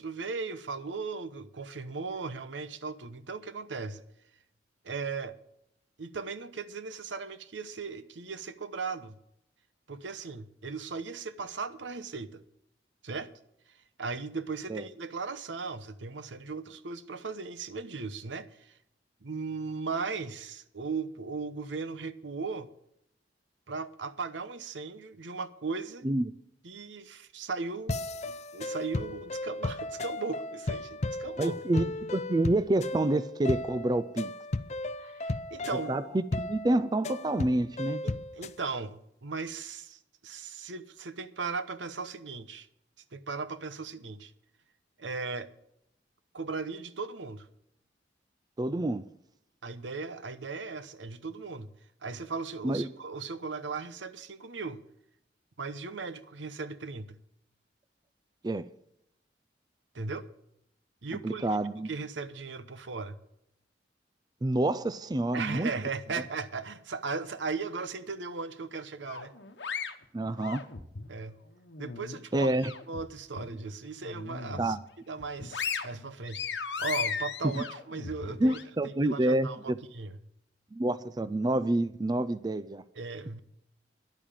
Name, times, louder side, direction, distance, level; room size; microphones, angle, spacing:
voice 1, 0.0-4.0 4.8-5.4 6.0-9.2 9.9-12.4 13.0-13.3 14.0-18.8 19.2-22.7 23.7-26.0 26.6-31.6 35.0-35.9 38.0-42.7 43.1-44.3 45.0-45.5 46.3-47.5 49.6-51.7 52.0-54.8 55.6-57.2 59.9-60.3 61.0-61.5 61.8-63.2 65.3-69.3 71.1-71.4 71.8-72.5 72.9-74.8 75.1-76.5 76.8-78.6 78.8-80.2 83.0-83.4, right 4 dB, 90° right, 0.9 m, -37 dB
sound 1, 27.9-38.6, left 2 dB, 35° left, 0.5 m, -35 dB
voice 2, 31.4-34.3 35.7-38.0 48.6-49.0 52.6-52.9 58.4-58.7 61.2-61.9 64.4-65.7 66.1-66.2 70.1-70.6 72.3-72.7 74.6-74.8 77.4-77.6 78.4-79.8 80.7-82.8, right 1 dB, 20° right, 0.4 m, -28 dB
sound 2, 69.1-71.1 71.5-73.0 73.4-73.5 74.0-74.8 75.2-78.6, left 6 dB, 70° left, 1.2 m, -37 dB
11.0 x 8.7 x 7.4 m
head